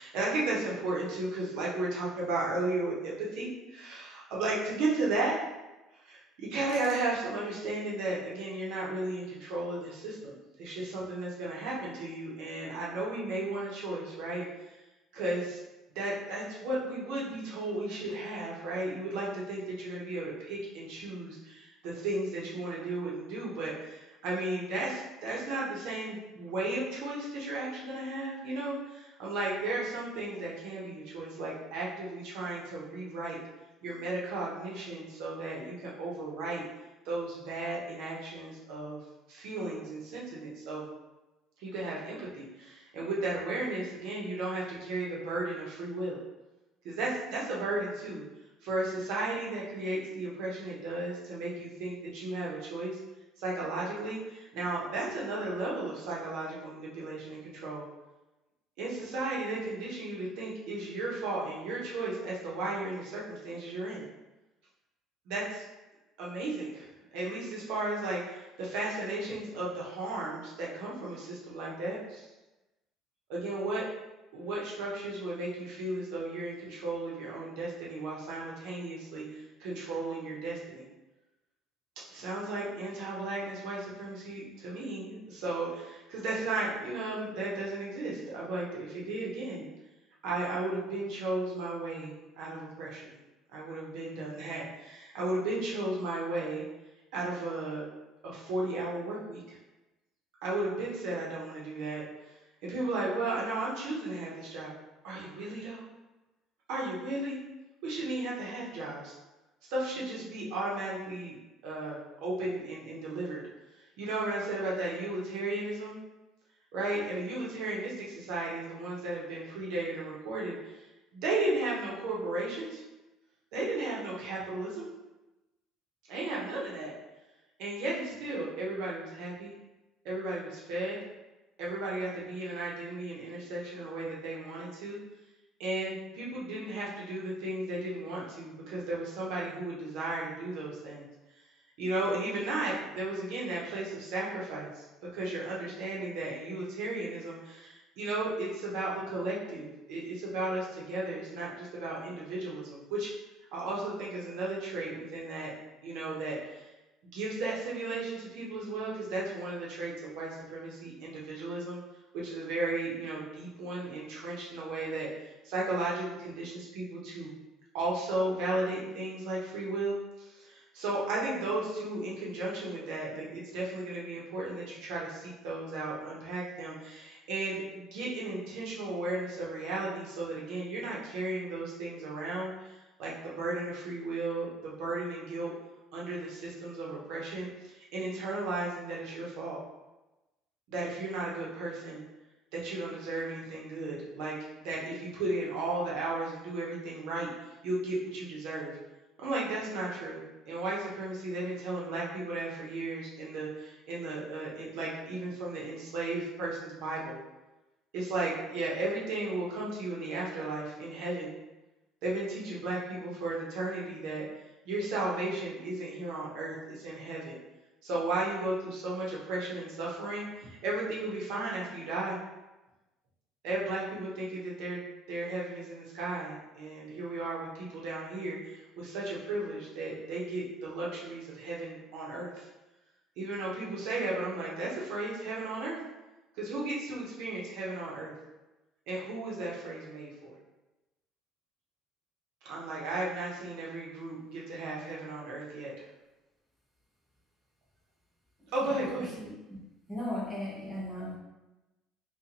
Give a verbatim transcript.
And I think that's important too, because like we were talking about earlier with empathy, I'm like to get to that, you kind of got to have some understanding that again, you're not really in control of this system. It's just something that's going to happen to you. And I know we may want a choice, right? Because that that's what we would be told we should have, right? You would like to think that you're going to be able to pick and choose the things that you want to deal with and do, but I mean that's that's not the same way of choice that you're actually going to have, you know. I'm like there are some things that can be a choice, like actively trying to rewrite your metacognition so that you can overwrite those bad inactions of feelings and sentiments. So you can have empathy. And with that awareness, again, you don't have to carry the burden of free will. Because that's that's a burden too. For a society that creates the oppression it does to make you think that you have a choice psychologically. Now, that's another level of psychological manipulation and control. In society, they condition you to think it's your fault and your choice as to why you're in the circumstances you're in. That's amazing. At least as far as like the fascinations of the harms that come from a system like that. Again, what what structures would make you feel as though you're in control of your own destiny while simultaneously controlling your destiny? Sounds like anti-blackness, white supremacy to me. So, because that's not, you know, that doesn't exist. I'm like, if it did again, I I would have been chose my way out of oppression. I would have been done that. I would have been chose my way out of a a forty hour work week. I would have been said I don't want to do that. And people like, well, I know I'm choosing to have this job. Are you really though? Are you really? We shouldn't even have to have jobs. Stuff should just be automatically uh open and, and delivered. You know what I said about that utilitarianism, right? And the utilitarianistic societies, the ones that have been predated and recorded, they didn't have no corporations. They didn't have no capitalism. They didn't have none of that. And yet and still, everybody was happy. Everybody was fed. Everybody got to be in an identity and intersection in a way that they wanted to. And people didn't have to do the things they didn't want to because there was somebody who would desire to do those things. You know, and even not, there was again that place of sacrifice because you're understanding that utilitarianism, you know, it's about the collective. It- It's about us together. It's not just about individualism, which I also think is another trait within that, you know, that gives that simulation to people as well, because that's one of the traits of white supremacy, individualism, which is a very, you know, deep one, entrenched in a way that psychologically conditions people to also validate things like free will. So I think those two in conjunction with that, like it's definitely going to be important that you try to seek those out, unpack them, and get an intentional awareness of reality so that again, you're not carrying those things around like the burden of free will, the burden and guilt under the systems of oppression, and internalizing that it's your fault. That if you're not a good person, that you don't deserve anything good. Like that if you put in all the hours and do everything right, you'll get what you deserve. I'm like, that's not true. In white supremacy, they've been telling black people that for years. In the in the uh, it, like even from the enslaved person's Bible, it's like, yeah, everything will come to you in the afterlife in heaven. They've been teaching black people for an eternity that your salvation isn't here on earth, it's in heaven. So while you go through so much oppression and suffering, everything will be fine after you die. They have black people thinking that their their heaven is in the sky. And here we are with people down here with such a privilege that they get the luxuries of heaven on earth. Even though people say that, but I'm like, that's a phrase, heaven on earth. Because who gets to experience heaven on earth? And who is that phrase made for? I'm like, I have not seen every group get to have heaven on earth yet. Oh, go ahead, go ahead. It's no, eh, and uh,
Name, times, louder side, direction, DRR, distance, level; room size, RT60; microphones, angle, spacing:
voice 1, 0.0-5.4 6.0-14.4 15.1-15.6 15.9-33.4 33.8-36.6 37.0-39.0 39.3-40.9 41.6-46.2 46.8-48.2 48.6-53.0 53.4-57.8 58.8-64.0 65.3-65.6 66.2-72.3 73.3-73.8 74.3-80.8 82.1-89.7 90.2-93.1 93.5-96.6 97.1-97.8 98.2-99.6 100.4-102.0 102.6-104.7 105.0-105.8 106.7-107.4 107.8-109.1 109.7-111.4 111.6-113.4 113.8-116.0 116.7-120.8 121.1-122.8 123.5-124.9 126.1-126.9 127.6-129.5 130.0-131.0 131.6-135.0 135.6-141.1 141.8-144.8 145.1-153.1 153.5-155.5 155.8-156.7 157.1-161.8 162.1-167.4 167.7-185.5 185.9-189.6 190.7-192.0 192.5-197.3 197.6-198.8 199.2-207.2 207.9-211.3 212.0-214.3 214.6-217.4 217.8-222.2 223.4-224.8 225.1-232.5 233.2-235.8 236.3-238.1 238.9-240.4 242.4-245.7 248.5-249.1, right 2 dB, 75° right, -4 dB, 1.0 m, -35 dB
voice 2, 248.4-249.6 249.9-251.2, left 1 dB, ahead, -6 dB, 0.9 m, -38 dB
2.9 x 2.5 x 3.8 m, 1.0 s
cardioid pair, 150°, 0 cm